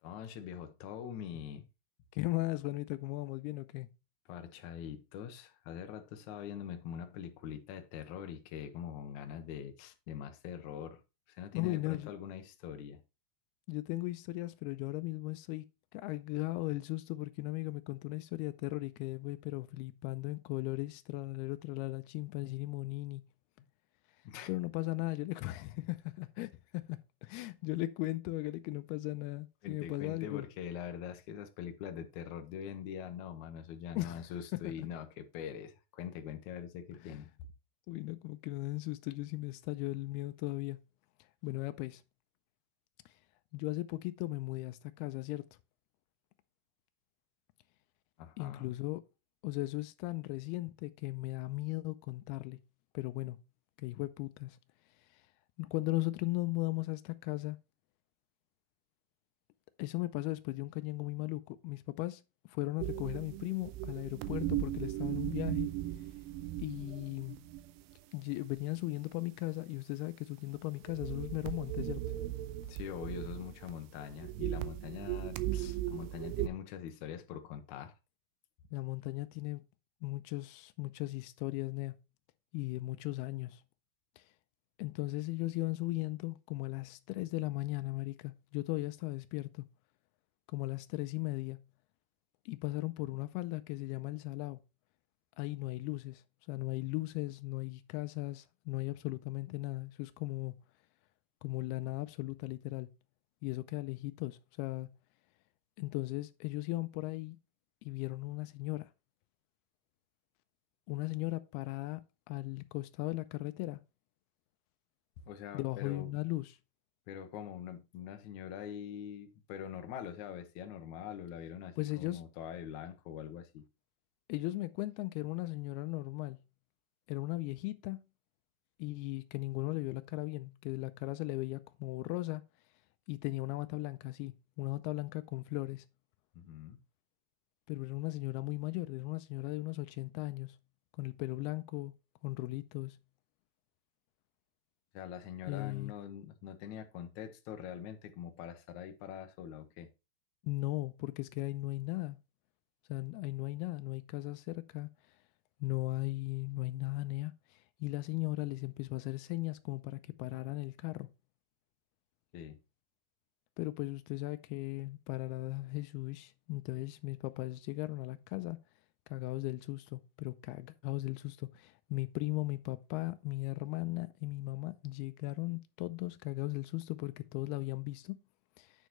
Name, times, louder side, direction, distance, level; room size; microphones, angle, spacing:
voice 1, 0.0-1.7 4.3-11.0 11.3-13.0 24.2-24.5 29.6-37.3 48.2-48.7 72.6-78.0 115.3-116.1 117.1-123.7 136.3-136.8 144.9-149.9 162.3-162.6, left 9 dB, 70° left, 1.9 m, -44 dB
voice 2, 2.1-3.9 11.5-12.1 13.7-15.7 15.9-23.2 24.5-30.4 34.0-34.2 34.5-34.9 37.0-37.2 37.9-40.8 41.4-42.0 43.5-45.4 48.4-49.0 49.4-52.6 52.9-53.4 53.8-54.6 55.6-57.6 59.8-62.2 62.5-65.7 66.6-67.4 68.1-72.0 78.7-79.6 80.0-82.0 82.5-83.6 84.2-84.3 84.8-89.7 90.5-91.6 92.5-94.6 95.4-96.2 96.5-100.6 101.4-102.9 103.4-104.9 105.8-107.4 107.8-108.9 110.9-112.0 112.3-113.8 115.5-116.6 121.8-122.2 124.3-126.4 127.1-128.0 128.8-132.4 133.1-135.9 137.7-140.6 141.0-141.9 142.2-143.0 145.5-145.9 150.4-152.2 152.9-154.9 155.6-157.3 157.8-161.1 163.6-168.6 169.1-178.2 178.6-178.7, left 20 dB, 90° left, 2.6 m, -37 dB
sound 1, 62.8-68.0 68.4-68.6 70.5-70.6 70.8-73.7 74.0-76.5, right 14 dB, 85° right, 2.1 m, -37 dB
9.2 x 6.3 x 3.1 m
omnidirectional pair, 4.5 m